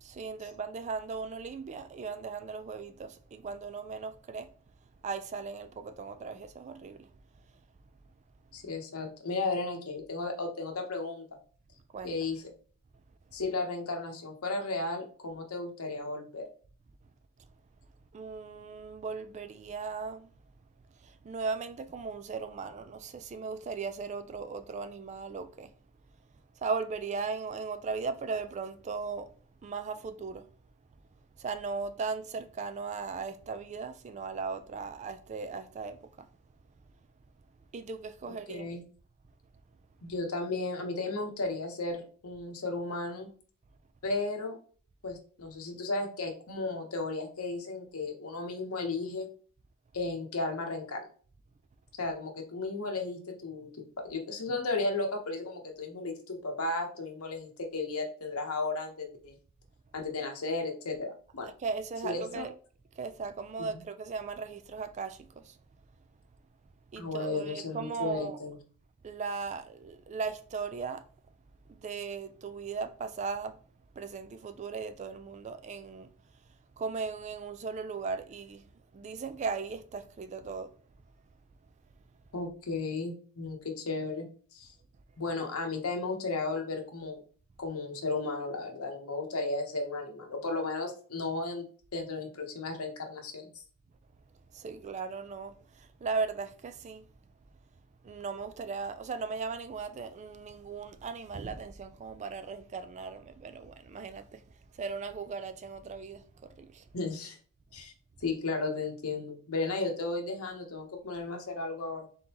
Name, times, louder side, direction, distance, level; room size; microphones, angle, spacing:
voice 1, 0.0-4.5 5.0-7.1 11.9-12.1 18.1-20.3 21.0-25.7 26.6-29.3 29.6-30.5 31.4-36.3 37.7-38.7 61.4-62.5 63.0-65.6 66.9-68.4 69.0-71.0 71.7-73.6 74.0-76.1 76.8-78.6 78.9-80.7 94.5-97.1 98.0-104.4 104.7-106.8, right 4 dB, 30° right, 0.3 m, -37 dB
voice 2, 8.5-11.3 12.0-12.5 13.3-16.5 38.5-38.8 40.0-43.3 44.0-44.6 45.0-49.3 49.9-51.0 52.0-53.7 54.0-59.4 59.9-61.5 62.0-62.5 63.6-63.8 67.0-68.6 82.3-84.7 85.2-87.2 87.6-91.7 91.9-93.6 106.9-107.4 107.7-107.9 108.2-112.1, left 3 dB, 70° left, 1.0 m, -34 dB
3.8 x 3.7 x 3.0 m
head